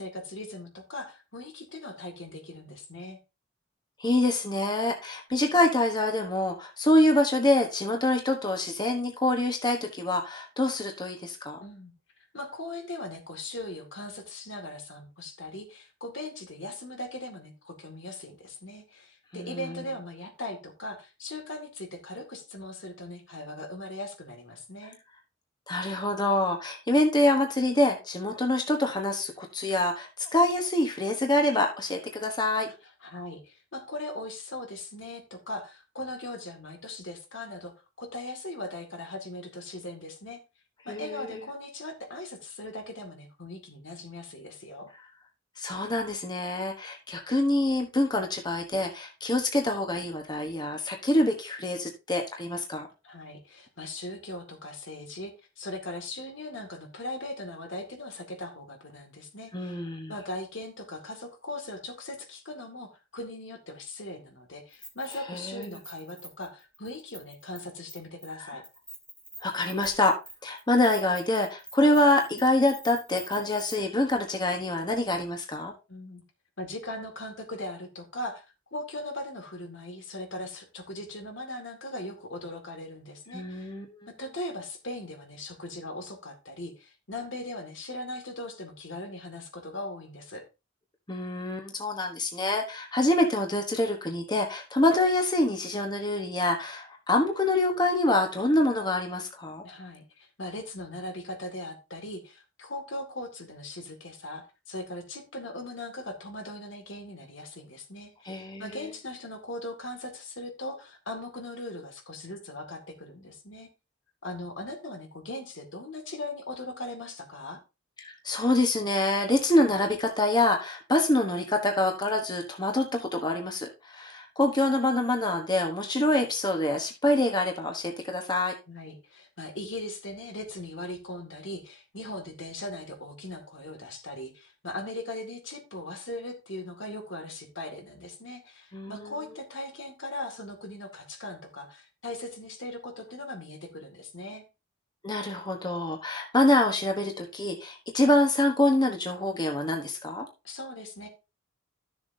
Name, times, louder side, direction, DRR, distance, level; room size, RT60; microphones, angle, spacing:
voice 1, 0.0-3.2 11.6-11.9 12.3-25.0 32.7-32.8 33.0-40.4 40.8-44.9 53.0-59.8 60.1-68.6 75.9-76.2 76.6-78.4 78.7-83.7 84.1-90.4 99.6-113.7 114.2-117.6 128.7-144.4 150.4-151.1, left 1 dB, 70° left, 4 dB, 2.1 m, -39 dB
voice 2, 4.0-11.6 19.3-19.7 25.7-32.7 40.9-41.4 45.6-52.9 59.5-60.1 65.3-65.8 69.4-75.7 83.3-84.1 91.1-99.6 108.2-108.9 118.0-128.5 138.7-139.1 145.0-150.3, left 1 dB, 20° left, 3 dB, 1.1 m, -26 dB
Keys jangling, 64.7-65.4 65.6-67.6 67.9-68.3 68.6-73.8 74.1-74.2, right 1 dB, 5° left, 1.5 m, -46 dB
12.5 x 7.0 x 2.7 m, 0.28 s
head